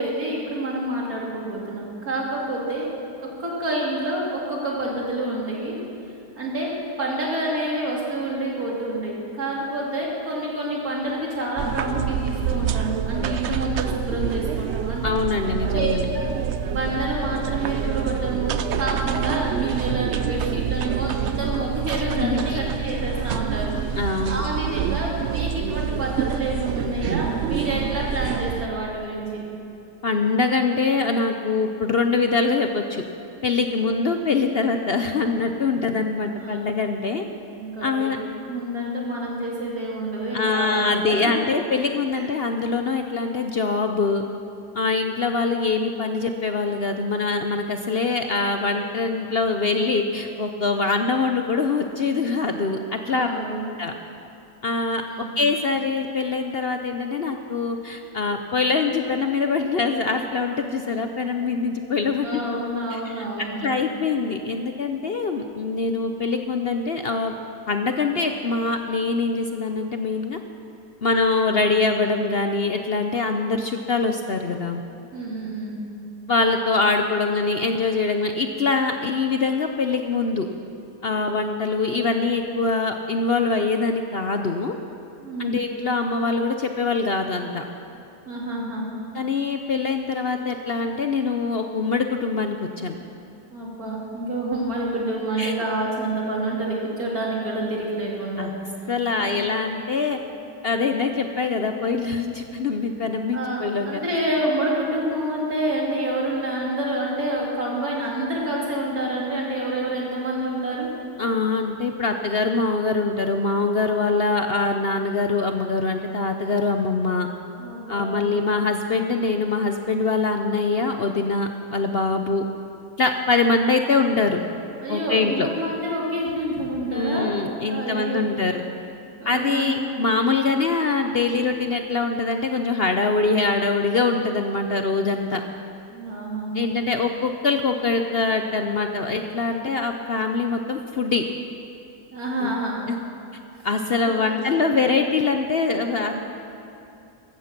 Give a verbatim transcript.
అయితే ఇప్పుడు మనం మాట్లాడుకోబోతున్నాం. కాకపోతే ఒక్కొక్క ఇంట్లో ఒక్కొక్క పద్ధతులు ఉంటాయి. అంటే పండగ అనేవి వస్తూ ఉంటాయి, పోతూ ఉంటాయి. కాకపోతే కొన్ని కొన్ని పండుగలకి చాలా ప్రాముఖ్యత ఇస్తూ ఉంటారు. అంటే ఇంటి ముందు శుభ్రం చేసుకుంటాం. అవునండి, పండుగలు మాత్రమే చూడబట్టము కాకుండా నీళ్ళని బెడ్షీట్లను అంతా మొక్కు చేసి అన్ని కట్టి చేసేస్తూ ఉంటారు. ఆ విధంగా మీకు ఇటువంటి పద్ధతులు ఏమున్నాయా? మీరు ఎట్లా ప్లాన్ చేస్తారు వాటి గురించి? పండగ అంటే నాకు ఇప్పుడు రెండు విధాలుగా చెప్పొచ్చు. పెళ్ళికి ముందు, పెళ్ళి తర్వాత అన్నట్టు ఉంటుంది అనమాట పండగ అంటే. మనం చేసేది అది అంటే పెళ్ళికి ముందంటే అందులోనూ ఎట్లా అంటే జాబ్, ఆ ఇంట్లో వాళ్ళు ఏమి పని చెప్పేవాళ్ళు కాదు. మన మనకు అసలే ఆ వంటలో వెళ్ళి ఒక అన్నం వండు కూడా వచ్చేది కాదు. అట్లా అనమాట. ఒకేసారి పెళ్ళైన తర్వాత ఏంటంటే నాకు పొయ్యిలో నుంచి పెనం మీద పడిన అట్లా ఉంటుంది చూసారా, పెనం మీద నుంచి పొయ్యిలో పడిన అట్లా అయిపోయింది. ఎందుకంటే నేను పెళ్ళికి ముందంటే పండగంటే మా నేనేం చేసేదాన్నంటే మెయిన్గా మనం రెడీ అవ్వడం కానీ ఎట్లా అంటే అందరు చుట్టాలు వస్తారు కదా, వాళ్ళతో ఆడుకోవడం కానీ ఎంజాయ్ చేయడం కానీ ఇట్లా ఈ విధంగా పెళ్ళికి ముందు వంటలు ఇవన్నీ ఎక్కువ ఇన్వాల్వ్ అయ్యేదని కాదు. అంటే ఇంట్లో అమ్మ వాళ్ళు కూడా చెప్పేవాళ్ళు కాదు అంతా. కానీ పెళ్ళైన తర్వాత ఎట్లా అంటే నేను ఒక ఉమ్మడి కుటుంబానికి వచ్చాను. అసలు ఎలా అంటే అదే ఇందాక చెప్పా కదా, పొయ్యిలో నుంచి పెనం మీద పెనం నుంచి పొయ్యిలో అంటే ఇప్పుడు అత్తగారు మామగారు ఉంటారు. మామగారు వాళ్ళ నాన్నగారు అమ్మగారు అంటే తాతగారు అమ్మమ్మ, మళ్ళీ మా హస్బెండ్, నేను, మా హస్బెండ్ వాళ్ళ అన్నయ్య వదిన వాళ్ళ బాబు, ఇట్లా పది మంది అయితే ఉంటారు ఒకే ఇంట్లో. ఇంతమంది ఉంటారు. అది మామూలుగానే డైలీ రొటీన్ ఎట్లా ఉంటుందంటే కొంచెం హడావుడి హడావుడిగా ఉంటుంది అనమాట రోజంతా. ఏంటంటే ఒక్కొక్కరికి ఒక్కొక్కటి అనమాట. ఎట్లా అంటే ఆ ఫ్యామిలీ మొత్తం ఫుడీ. అసలు వంటల్లో వెరైటీలు అంటే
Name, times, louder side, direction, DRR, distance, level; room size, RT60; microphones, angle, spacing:
voice 1, 0.0-2.9 3.4-5.8 6.4-6.7 7.0-15.1 15.7-16.3 16.7-23.7 24.2-29.4 36.3-36.6 37.6-41.2 42.1-42.3 53.0-53.7 55.0-55.3 62.2-63.6 75.1-75.8 85.2-85.6 88.3-88.8 93.5-98.5 98.8-98.9 99.2-99.4 103.3-110.9 117.6-118.3 124.8-127.3 127.6-128.2 129.2-129.9 135.9-136.7 142.1-142.8 144.1-144.4, right 1 dB, 55° right, -4 dB, 3.5 m, -28 dB
sound 1, 11.6-28.7, right 8 dB, 80° right, 0.6 m, -27 dB
voice 2, 15.0-16.0 22.2-22.6 24.0-24.4 30.0-33.0 33.4-37.2 37.8-38.2 40.3-44.2 44.7-53.3 53.8-53.9 54.6-55.0 55.4-62.4 62.9-63.2 63.6-67.3 67.7-70.4 71.0-74.8 76.3-80.5 81.0-84.7 85.4-87.7 89.1-93.0 95.4-95.5 98.4-98.5 98.9-100.2 100.6-104.0 111.2-117.3 117.9-122.4 123.0-124.4 124.9-125.5 126.9-128.6 129.2-135.4 136.5-141.2 142.4-142.5 142.9-143.0 143.6-146.2, left 4 dB, 55° left, 5 dB, 0.6 m, -23 dB
15.0 x 14.5 x 6.0 m, 2.8 s
omnidirectional pair, 1.8 m